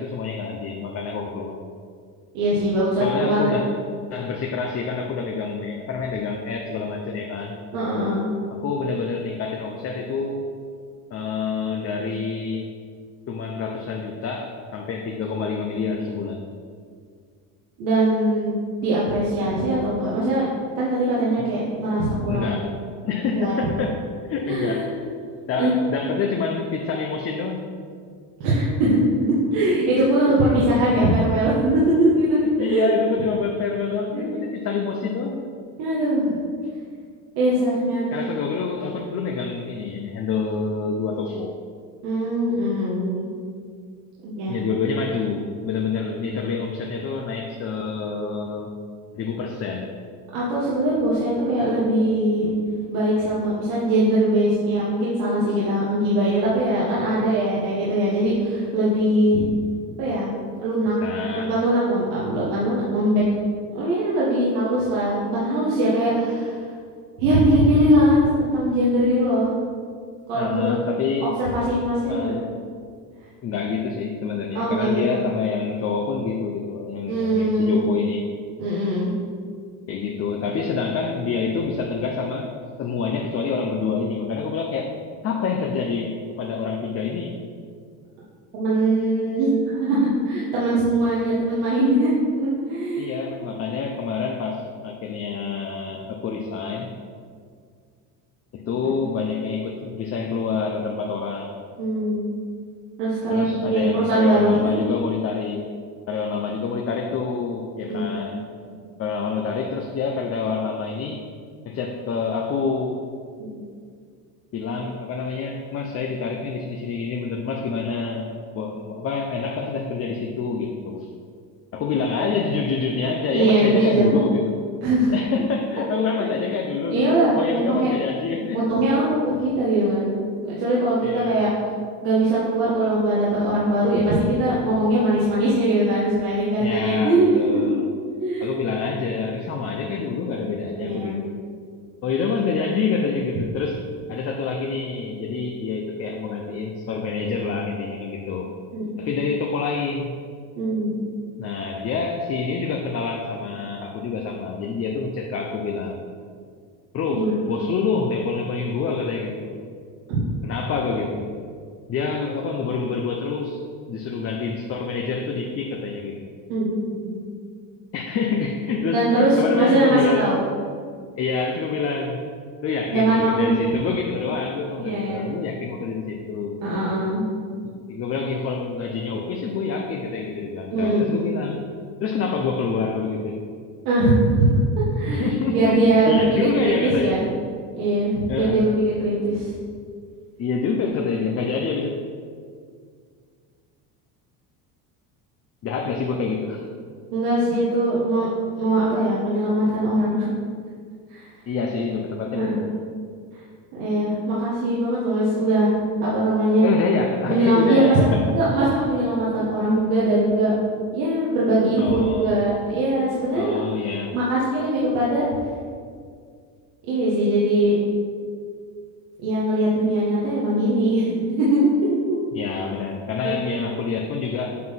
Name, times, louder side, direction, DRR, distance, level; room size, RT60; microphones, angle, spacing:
voice 1, 0.0-1.6 3.0-3.6 4.1-7.5 8.5-10.4 11.1-12.6 13.3-16.4 21.4-21.5 22.3-22.7 23.0-24.0 24.2-24.8 25.5-27.6 30.5-30.8 32.6-35.5 38.1-41.5 44.5-48.7 49.1-49.9 61.0-61.5 70.3-71.4 72.1-72.5 73.4-78.2 79.9-82.5 82.8-84.9 85.2-87.3 93.0-96.9 98.5-101.5 103.3-105.6 106.1-108.4 109.0-111.2 111.7-113.0 114.5-118.3 118.5-121.1 121.7-124.6 125.1-128.6 131.0-131.4 136.6-137.8 138.4-141.2 142.0-143.8 144.1-148.5 149.0-150.1 151.4-156.0 156.9-159.6 160.4-161.3 161.9-163.6 163.9-166.2 167.9-170.3 171.1-172.2 172.6-176.5 177.9-181.6 182.0-183.4 185.0-185.7 186.1-187.3 188.3-188.7 190.4-192.0 195.6-196.6 201.5-202.7 206.6-208.2 211.8-212.3 213.3-214.1 222.3-224.6, left 5 dB, 35° left, 2 dB, 0.6 m, -27 dB
voice 2, 2.3-3.6 7.7-8.3 17.8-20.5 20.8-22.6 23.4-23.6 24.5-24.8 25.6-25.7 28.4-28.9 29.5-33.0 34.1-34.3 35.8-36.4 37.3-38.2 42.0-43.3 44.2-44.6 50.3-52.5 52.9-59.5 60.0-60.3 60.6-60.9 61.3-63.2 63.7-66.6 67.2-69.5 70.3-70.7 71.2-72.5 74.5-75.2 77.1-77.9 78.6-79.1 88.5-90.0 90.2-93.1 99.0-99.1 101.8-102.3 103.0-104.8 107.9-108.0 113.4-113.5 123.3-124.2 124.8-125.1 126.2-126.3 126.9-127.9 128.5-131.5 132.0-137.8 138.2-138.5 140.7-141.2 148.7-149.0 150.6-151.0 157.1-157.5 160.1-160.2 166.5-167.2 168.8-170.4 172.9-173.5 174.8-175.2 176.6-177.2 180.7-181.2 183.8-187.2 187.7-189.5 197.1-198.3 198.6-200.3 201.1-201.3 202.3-202.6 203.7-206.7 207.3-210.5 210.9-213.6 214.1-215.2 216.9-217.8 219.2-222.2 223.2-223.6, right 1 dB, 90° right, -7 dB, 1.6 m, -21 dB
7.5 x 3.9 x 5.7 m, 2.1 s
cardioid pair, 125°, 40 cm